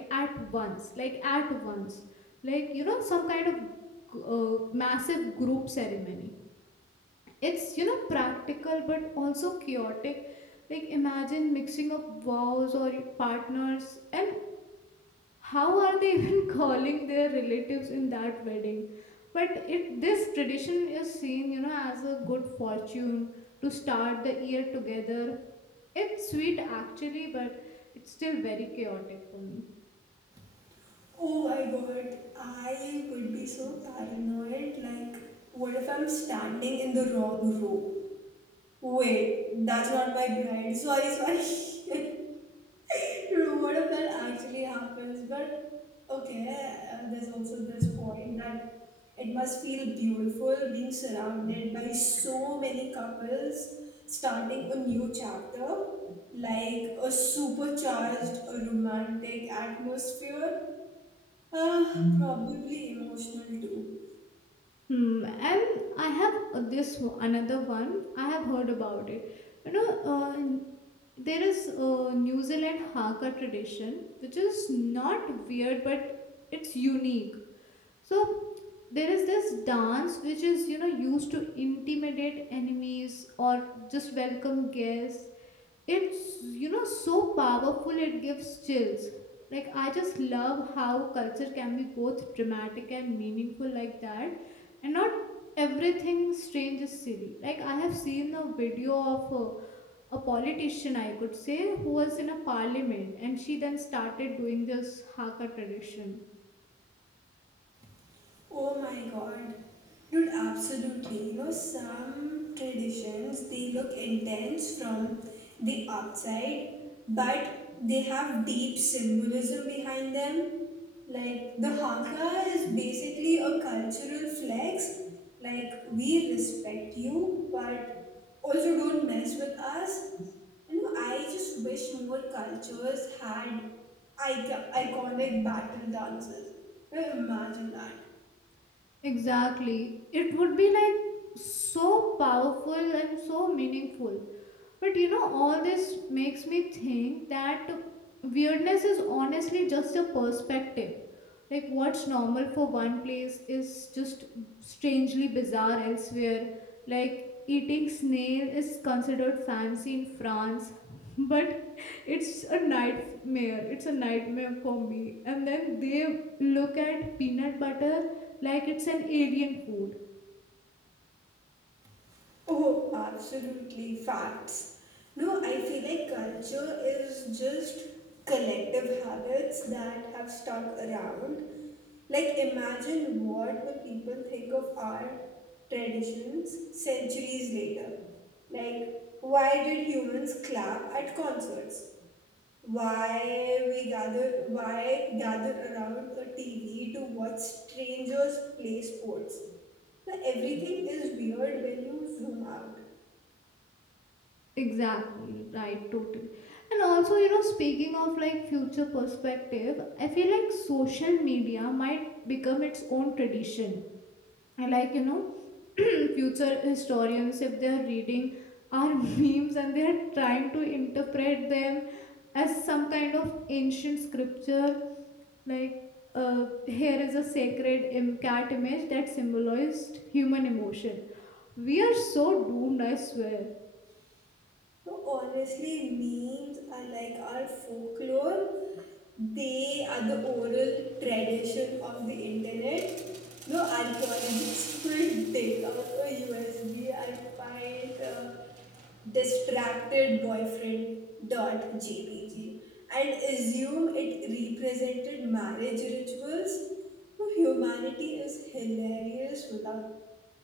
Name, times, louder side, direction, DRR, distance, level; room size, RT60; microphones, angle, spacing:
voice 1, 0.0-2.0 2.4-3.7 4.1-6.3 7.4-14.4 15.4-23.3 23.6-25.3 25.9-27.5 28.1-29.6 33.6-33.8 47.8-48.0 51.4-51.6 62.0-62.2 64.9-70.6 71.2-76.0 76.6-77.3 78.1-78.3 78.9-85.2 85.9-89.1 89.5-94.3 94.8-95.1 95.6-99.8 100.1-106.2 139.0-140.9 141.3-144.2 144.8-147.8 148.2-150.9 151.5-156.5 156.9-157.1 157.5-161.5 161.8-168.0 168.4-169.9 204.6-213.8 214.6-215.2 215.8-218.5 218.7-222.1 222.3-224.8 225.5-225.7 226.1-229.9 230.1-233.5, left 2 dB, 40° left, 3 dB, 1.1 m, -30 dB
voice 2, 31.1-35.3 35.5-38.0 38.8-42.2 42.9-45.6 46.1-48.6 49.2-53.7 54.1-55.9 56.3-60.6 61.5-63.9 108.5-109.6 109.9-116.8 117.1-120.6 121.1-125.0 125.4-127.9 128.4-130.0 130.7-133.7 134.2-136.5 136.9-138.0 172.5-177.9 178.3-181.6 182.1-185.2 185.7-188.0 188.5-188.9 189.2-191.8 192.6-199.4 200.1-202.8 234.9-238.8 239.2-243.0 243.5-248.3 249.0-250.9 251.2-252.6 252.9-256.6 257.2-259.8, right 1 dB, 20° right, -1 dB, 2.9 m, -32 dB
sound 1, 239.7-250.4, right 5 dB, 45° right, 2.6 m, -46 dB
18.5 x 12.5 x 3.5 m, 1.1 s
head